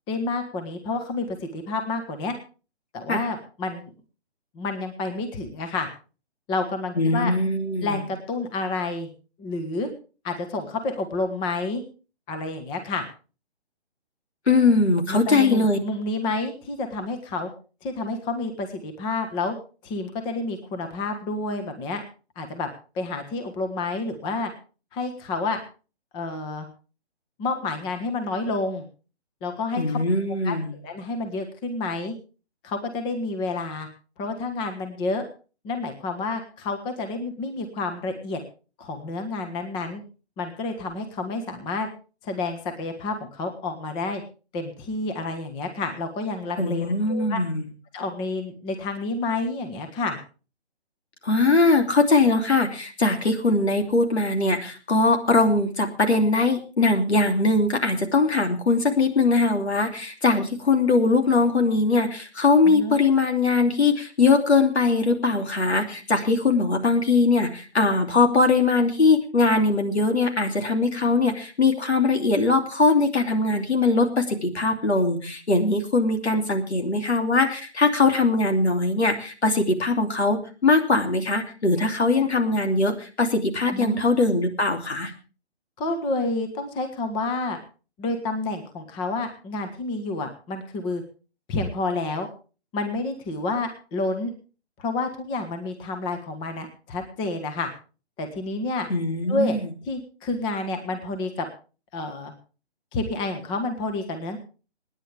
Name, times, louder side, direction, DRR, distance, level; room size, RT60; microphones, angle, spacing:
voice 1, 0.1-2.4 2.9-3.9 4.5-5.9 6.5-7.3 7.8-9.1 9.4-9.9 10.2-11.8 12.3-13.0 15.1-17.5 17.8-19.6 19.8-22.0 22.3-22.7 22.9-24.5 24.9-25.6 26.1-26.7 27.4-28.8 29.4-30.0 30.4-32.1 32.6-33.9 34.2-35.3 35.6-38.4 38.8-40.0 40.4-41.9 42.2-44.2 44.5-47.4 47.9-50.2 62.6-63.0 83.7-84.0 85.8-87.6 88.0-91.0 91.5-92.3 92.7-94.3 94.8-97.7 98.2-98.9 99.3-99.6 99.9-101.5 101.9-102.3 102.9-104.4, left 3 dB, 15° left, 6 dB, 1.3 m, -29 dB
voice 2, 6.9-8.0 14.5-15.8 29.8-30.8 46.6-47.6 51.2-85.1 98.9-99.7, left 3 dB, 80° left, 5 dB, 2.9 m, -21 dB
27.0 x 9.8 x 3.4 m, 0.36 s
figure-of-eight pair, 145°, 32 cm